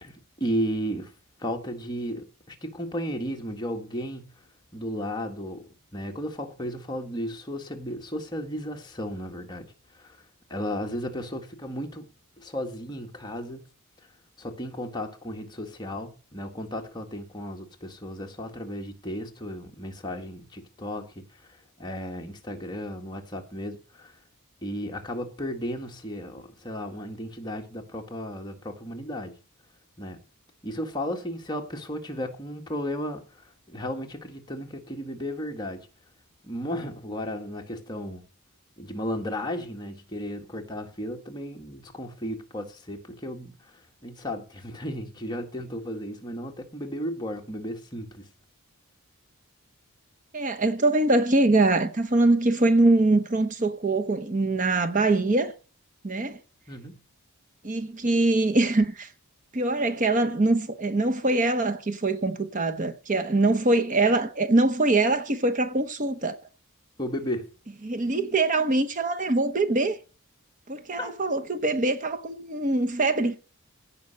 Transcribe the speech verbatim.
E falta de, acho que companheirismo, de alguém do lado, né? Quando eu falo companheirismo, eu falo de socialização, na verdade. Ela, às vezes a pessoa que fica muito sozinha em casa, só tem contato com rede social, né? O contato que ela tem com as outras pessoas é só através de texto, mensagem, TikTok, é, Instagram, no WhatsApp mesmo. E acaba perdendo-se, sei lá, uma identidade da própria, da própria humanidade, né? Isso eu falo assim, se a pessoa tiver com um problema realmente acreditando que aquele bebê é verdade. Agora, na questão de malandragem, né, de querer cortar a fila, também desconfio que possa ser, porque eu, a gente sabe, tem muita gente que já tentou fazer isso, mas não até com bebê reborn, com bebê simples. É, eu tô vendo aqui, Gá, tá falando que foi num pronto-socorro na Bahia, né? Uhum. E que pior é que ela não foi, não foi ela que foi computada, que a- não foi ela, não foi ela que foi para consulta. Foi o bebê. Literalmente ela levou o bebê, porque ela falou que o bebê estava com febre.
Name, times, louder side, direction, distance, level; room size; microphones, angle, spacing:
voice 1, 0.0-1.1 1.4-4.3 4.7-10.2 10.5-12.1 12.4-13.7 14.4-24.1 24.6-29.4 30.0-30.2 30.6-35.9 36.4-38.2 38.8-48.3 56.7-57.0 67.0-67.5 71.0-71.1, equal, 20° left, 1.8 m, -34 dB
voice 2, 50.3-55.5 56.0-56.4 57.6-59.1 59.5-66.3 67.8-70.0 70.7-73.3, right 2 dB, 35° right, 0.9 m, -23 dB
16.0 x 5.8 x 6.6 m
head